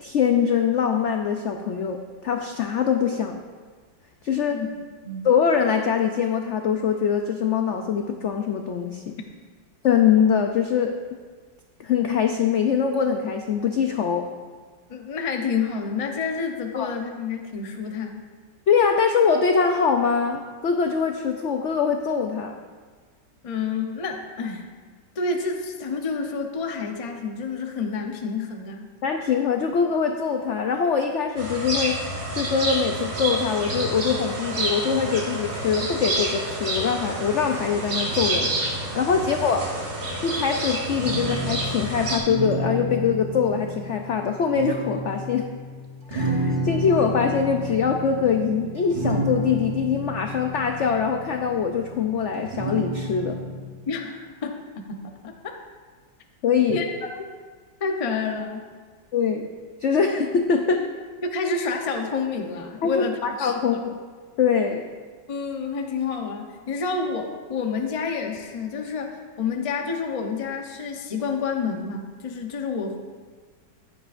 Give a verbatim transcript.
天真浪漫的小朋友，他啥都不想，就是所有人来家里见过他都说觉得这只猫脑子里不装什么东西，真的就是很开心，每天都过得很开心，不记仇。那还挺好的，那这日子过得应该挺舒坦。对呀、啊，但是我对他好吗？哥哥就会吃醋，哥哥会揍他。嗯，那哎。对，这咱们就是说多孩家庭真的是很难平衡啊，难平衡。就哥哥会揍他，然后我一开始就是会，就哥哥每次揍他，我就我就哄弟弟，我就会给弟弟吃，不给哥哥吃，我让他我让他就在那揍人。然后结果一开始弟弟就是还挺害怕哥哥，啊又被哥哥揍了，还挺害怕的。后面就我发现，近期我发现就只要哥哥一一想揍弟弟，弟弟马上大叫，然后看到我就冲过来想领吃的。所以太可爱了，对，就是就开始耍小聪明了，为了耍小聪明，对，嗯，还挺好玩。你知道我我们家也是，就是我们家就是我们家是习惯关门嘛，就是就是我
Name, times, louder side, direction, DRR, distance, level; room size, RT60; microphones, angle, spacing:
voice 1, 0.0-3.4 4.2-4.6 5.2-9.1 9.8-11.0 11.8-14.3 16.7-16.9 18.7-22.6 29.0-32.0 32.4-38.5 39.0-39.6 40.2-45.5 46.1-53.4 56.4-56.8 59.1-59.5 59.8-60.9 62.8-64.0 64.4-64.8, left 6 dB, 80° left, 4 dB, 0.6 m, -23 dB
voice 2, 14.9-18.3 23.4-24.7 25.1-28.9 39.2-39.3 53.9-55.6 56.7-57.3 57.8-58.6 61.2-63.8 65.3-73.0, left 4 dB, 35° left, 3 dB, 0.6 m, -29 dB
sound 1, 31.4-42.2, right 1 dB, 75° right, 2.9 m, -29 dB
sound 2, 37.9-39.0 40.9-53.6, equal, 30° right, 1.1 m, -31 dB
14.5 x 10.5 x 2.6 m, 1.5 s
omnidirectional pair, 2.0 m